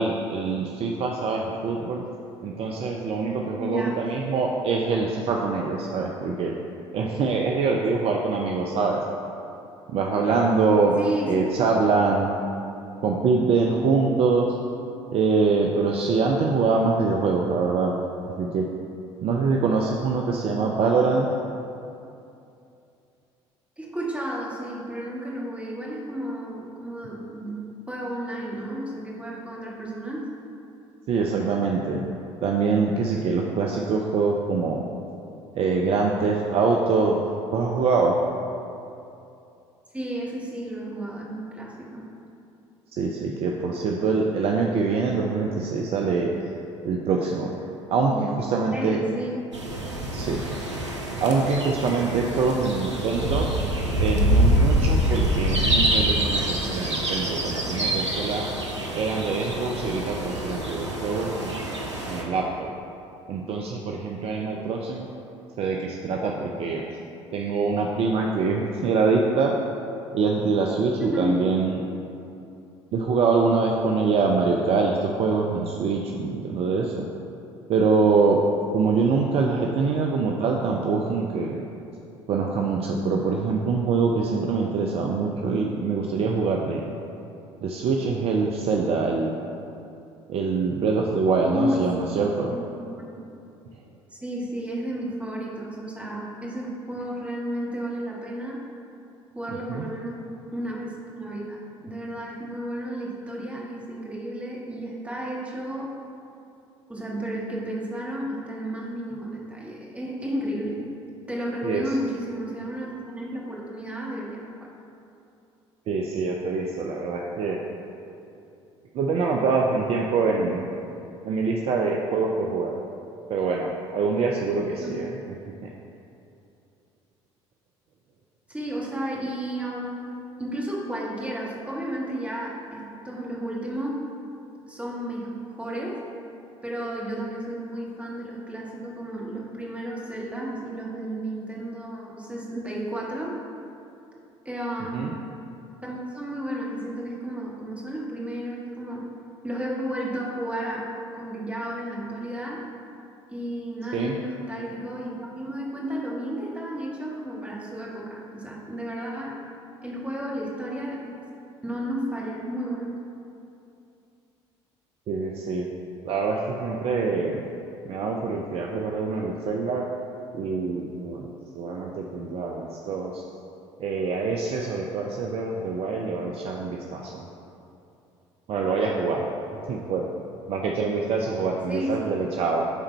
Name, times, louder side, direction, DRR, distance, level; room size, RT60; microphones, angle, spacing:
voice 1, 0.0-2.0 2.4-6.5 6.9-9.0 9.9-10.9 11.3-12.3 13.0-14.5 15.1-17.9 18.4-18.7 19.2-21.3 31.1-32.1 32.4-34.8 35.5-37.2 37.5-38.2 42.9-46.5 46.8-47.5 47.9-49.0 50.1-50.4 51.2-53.5 54.0-58.5 58.9-61.6 62.1-62.7 63.3-65.1 65.6-66.8 67.3-69.5 70.1-71.8 72.9-77.1 77.7-78.4 78.7-81.6 82.3-86.8 87.6-89.3 90.3-92.5 99.7-99.9 111.6-111.9 115.9-117.6 118.9-120.6 121.2-122.8 123.3-125.2 125.6-125.7 144.9-145.1 153.9-154.2 165.1-165.7 166.0-167.4 167.8-169.9 170.3-173.2 173.8-177.2 178.5-179.3 179.7-180.1 180.5-182.6, right 4 dB, 40° right, 0 dB, 0.5 m, -24 dB
voice 2, 3.6-4.0 11.0-11.4 23.8-30.3 39.9-42.0 48.1-48.3 48.7-49.3 71.0-71.4 91.4-91.8 92.1-93.0 94.1-98.6 99.3-100.2 100.5-105.9 106.9-110.8 111.3-114.7 124.8-125.0 128.5-130.0 130.4-134.0 134.7-136.0 136.6-143.4 144.4-145.2 145.8-149.1 149.4-152.6 153.3-159.4 159.8-161.2 161.6-162.9 181.7-182.2, right 1 dB, 10° right, -4 dB, 1.5 m, -32 dB
sound 1, 49.5-62.2, right 1 dB, 85° right, 0.7 m, -25 dB
8.1 x 3.8 x 4.5 m, 2.6 s
figure-of-eight pair, 60°, 15 cm